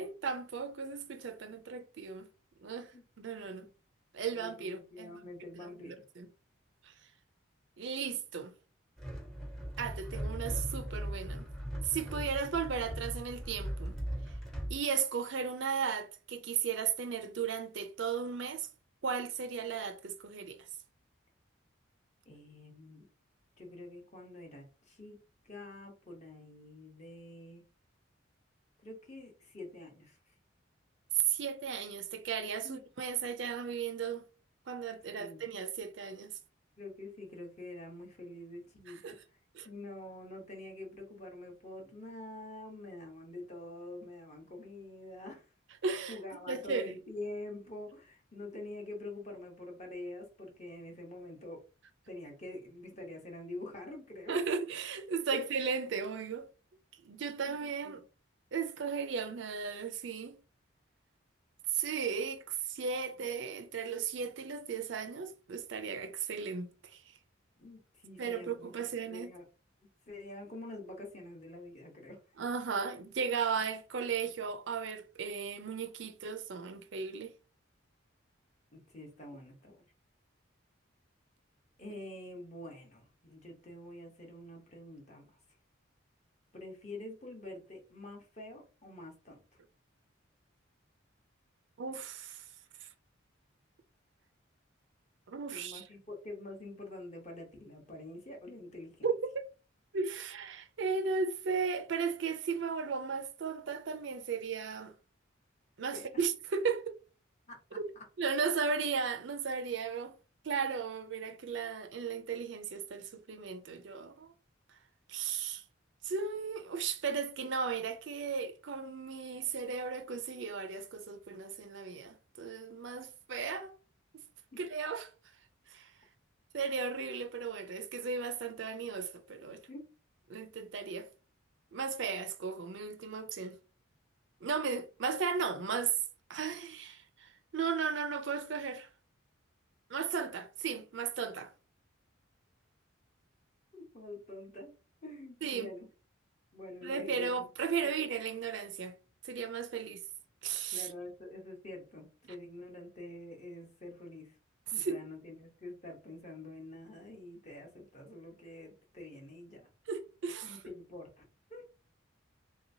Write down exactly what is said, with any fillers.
Tampoco se escucha tan atractivo. No, no, no. El vampiro. El Definitivamente el vampiro, vampiro. sí. Listo. Ah, te tengo una súper buena. Si pudieras volver atrás en el tiempo y escoger una edad que quisieras tener durante todo un mes, ¿cuál sería la edad que escogerías? Em, yo creo que cuando era chica, por ahí de, creo que siete años. Siete años. ¿Te quedarías un mes allá viviendo cuando eras, Sí, tenías siete años? creo que sí, creo que era muy feliz de chiquita. No, no tenía que preocuparme por nada, me daban de todo, me daban comida, jugaba Está todo el chévere. tiempo, no tenía que preocuparme por tareas porque en ese momento tenía que, mis tareas eran dibujar, creo. Está excelente, oigo. Yo también escogería una edad así. Sí, siete, entre los siete y los diez años, pues, estaría excelente. Sí, Pero serían como, preocupaciones. sería- serían como las vacaciones de la vida, creo. Ajá, llegaba al colegio a ver eh, muñequitos, son increíble. Sí, está bueno, está bueno. Eh, bueno, yo te voy a hacer una pregunta más. ¿Prefieres volverte más feo o más tonto? Uf, ¿Qué es uf. más, impo- qué es más importante para ti, la apariencia o la inteligencia? Eh, no sé, pero es que si me vuelvo más tonta también sería más Fea. feliz. No, no sabría, no sabría, bro. Claro, mira que la, en la inteligencia está el sufrimiento. Yo. Sí, ush, pero es que no, mira que con mi cerebro he conseguido varias cosas buenas en la vida. Entonces, más fea, creo. Sería horrible, pero bueno, es que soy bastante vanidosa, pero bueno, lo intentaría. Más fea, escojo, mi última opción. No, me, más fea no, más. Ay, no, no, no, no puedo escoger. Más tonta, sí, más tonta. Más tonta. Sí, Claro. Bueno, eso, prefiero, prefiero vivir en la ignorancia. Sería más feliz. claro, eso, eso es cierto. Ser ignorante es ser feliz. O sea, Sí, no tienes que estar pensando en nada y te aceptas lo que te viene y ya. No te importa.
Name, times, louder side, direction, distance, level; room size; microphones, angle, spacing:
voice 1, 0.0-2.3 2.6-2.9 3.2-3.7 4.1-5.2 5.6-6.3 7.8-8.5 9.8-11.5 11.9-14.0 14.7-18.7 19.0-20.6 31.3-34.3 34.7-36.3 38.9-39.2 39.5-39.7 45.8-46.1 46.5-46.9 54.3-56.5 57.0-58.0 58.5-60.4 61.7-67.0 68.2-69.3 72.4-77.3 91.8-92.4 95.3-95.8 99.0-99.5 99.9-104.9 105.8-107.0 107.8-107.9 108.2-110.1 110.4-114.3 115.1-115.6 116.0-123.7 124.6-125.1 125.7-125.9 126.5-129.6 130.3-131.1 131.7-133.6 134.4-136.0 136.3-138.9 139.9-141.5 145.4-145.7 146.8-148.9 149.2-150.0 150.4-150.9 154.8-155.0 159.9-160.6, right 5 dB, 65° right, 0.5 m, -35 dB
voice 2, 3.4-3.7 4.3-5.9 22.3-23.1 23.6-25.2 25.4-27.7 28.8-30.3 32.6-32.8 35.2-35.4 36.8-39.2 39.6-45.5 46.1-51.6 52.1-54.4 55.3-55.4 57.5-57.6 57.8-58.0 63.2-63.3 67.6-69.4 70.1-72.2 78.7-79.8 81.8-85.3 86.5-89.4 95.5-99.0 105.9-106.2 107.5-107.6 124.5-124.6 129.7-129.8 143.7-144.7 145.0-145.9 146.5-147.5 147.8-147.9 149.8-149.9 150.7-154.4 154.7-159.7 160.4-161.2 161.5-161.6, left 1 dB, 35° left, 1.0 m, -46 dB
sound 1, 9.0-14.8, equal, ahead, 0.6 m, -38 dB
3.3 x 2.8 x 2.7 m
head